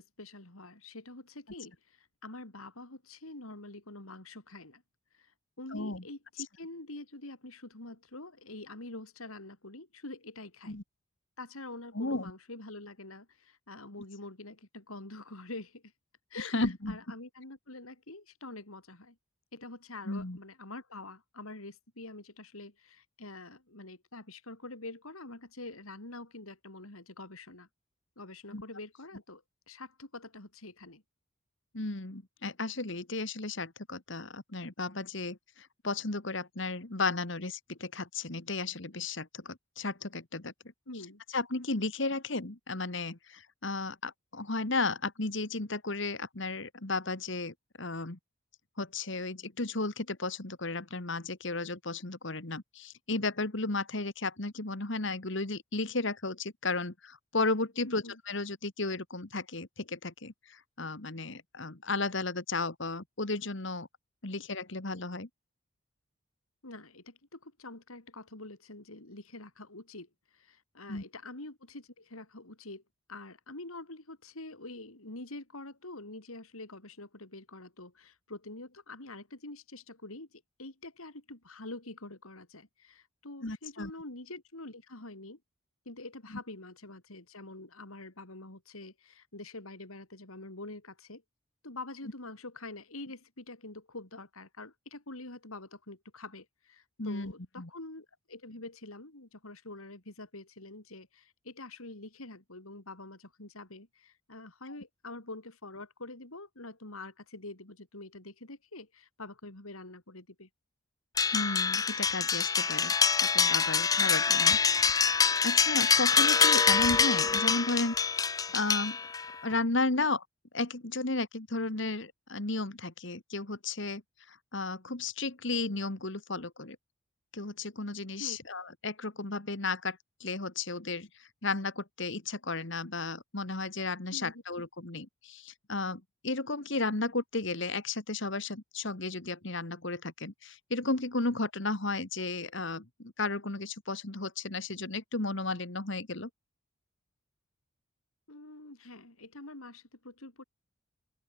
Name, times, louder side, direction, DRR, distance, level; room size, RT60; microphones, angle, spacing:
voice 1, 0.0-4.8 5.1-10.8 11.4-15.8 16.3-19.2 19.5-27.7 28.2-31.0 40.9-41.2 57.8-58.2 66.6-72.8 73.1-85.4 85.9-91.2 91.6-110.5 128.2-128.4 134.1-134.4 148.3-150.4, left 2 dB, 85° left, 3.9 m, -46 dB
voice 2, 5.7-6.0 10.7-10.8 11.9-12.3 16.5-17.0 20.1-20.4 28.5-28.6 31.7-40.5 41.3-48.2 48.8-63.9 64.2-65.3 70.9-71.0 83.4-83.9 97.0-97.3 97.6-97.7 111.3-112.9 113.2-114.6 115.4-118.0 118.5-119.0 119.4-120.2 120.5-124.0 124.3-126.8 127.3-146.3, left 3 dB, 60° left, 1.9 m, -34 dB
sound 1, 111.2-119.3, left 5 dB, 15° left, 0.4 m, -25 dB
open air
head